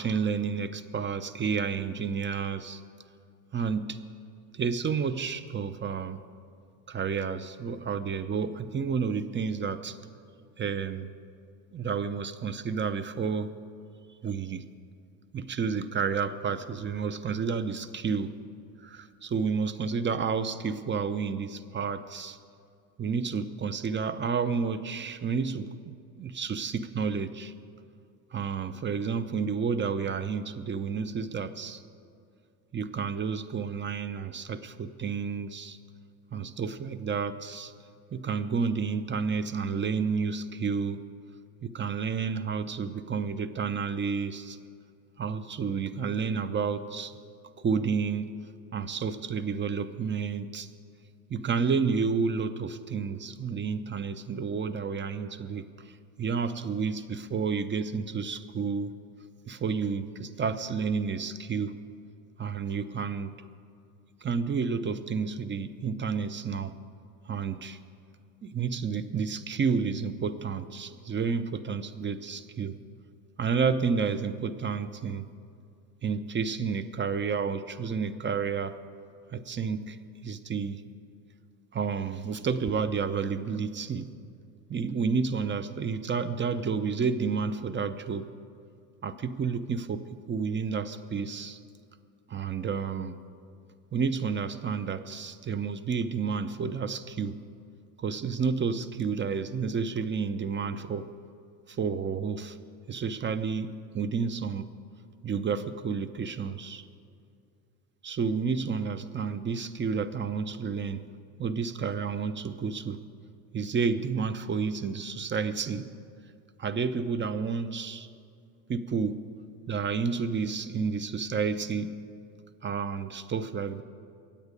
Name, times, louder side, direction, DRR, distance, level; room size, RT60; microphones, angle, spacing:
voice 1, 0.0-2.8 3.5-4.0 4.5-6.2 6.9-10.0 10.6-11.1 11.7-13.6 14.2-14.7 15.3-18.4 18.8-22.4 23.0-27.5 28.3-31.8 32.7-35.8 36.3-37.7 38.1-41.1 41.6-44.6 45.2-47.1 47.6-48.3 48.7-50.7 51.3-55.7 56.2-59.0 59.5-61.8 62.4-63.3 64.2-66.7 67.3-67.8 68.4-72.8 73.4-75.3 76.0-78.8 79.3-80.0 80.2-80.8 81.7-84.1 84.7-88.3 89.0-91.6 92.3-93.2 93.9-97.4 98.0-101.1 101.7-102.6 102.9-104.7 105.2-106.8 108.0-111.1 111.4-113.0 113.5-115.9 116.6-118.1 118.7-119.2 119.7-122.0 122.6-123.8, right 5 dB, 25° right, 12 dB, 0.8 m, -30 dB
23.0 x 8.8 x 5.2 m, 2.3 s
hypercardioid pair, 80°, 46 cm